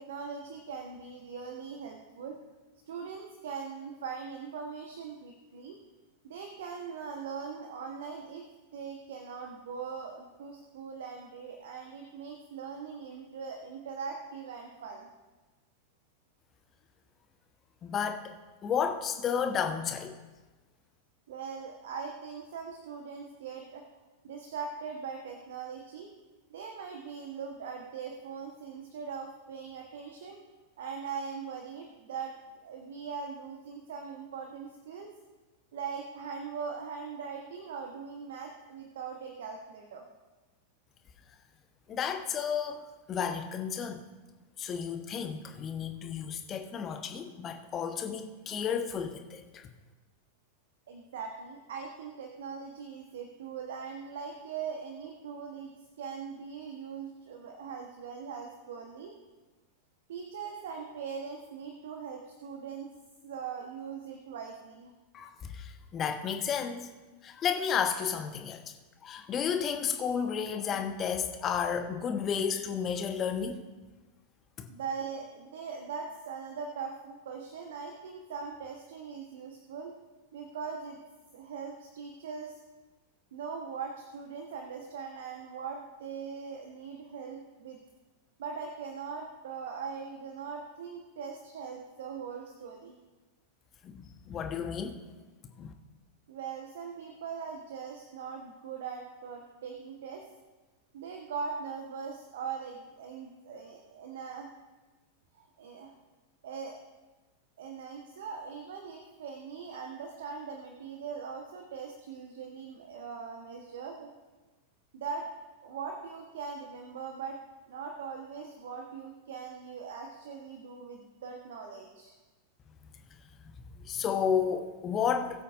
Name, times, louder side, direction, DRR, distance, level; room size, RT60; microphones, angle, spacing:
voice 1, 0.0-2.4 2.9-5.8 6.2-8.4 8.7-15.1 21.3-23.8 24.2-26.1 26.5-30.4 30.8-32.3 32.6-35.1 35.7-40.0 50.9-55.7 56.0-59.1 60.1-62.9 63.2-64.9 74.7-79.9 80.3-81.0 81.3-82.6 83.3-87.8 88.4-93.0 96.3-100.2 100.9-104.5 105.3-105.9 106.4-106.7 107.6-114.1 114.9-115.3 115.6-117.4 117.7-122.1, right 6 dB, 60° right, 2 dB, 1.2 m, -41 dB
voice 2, 17.8-18.2 18.6-20.1 41.9-42.8 43.1-44.0 44.6-49.7 65.1-66.9 67.2-68.6 69.0-73.7 74.6-74.7 93.8-95.0 95.6-95.7 123.8-125.4, left 7 dB, 30° left, 5 dB, 1.2 m, -32 dB
20.5 x 8.3 x 2.6 m, 1.2 s
figure-of-eight pair, 90°, 0 cm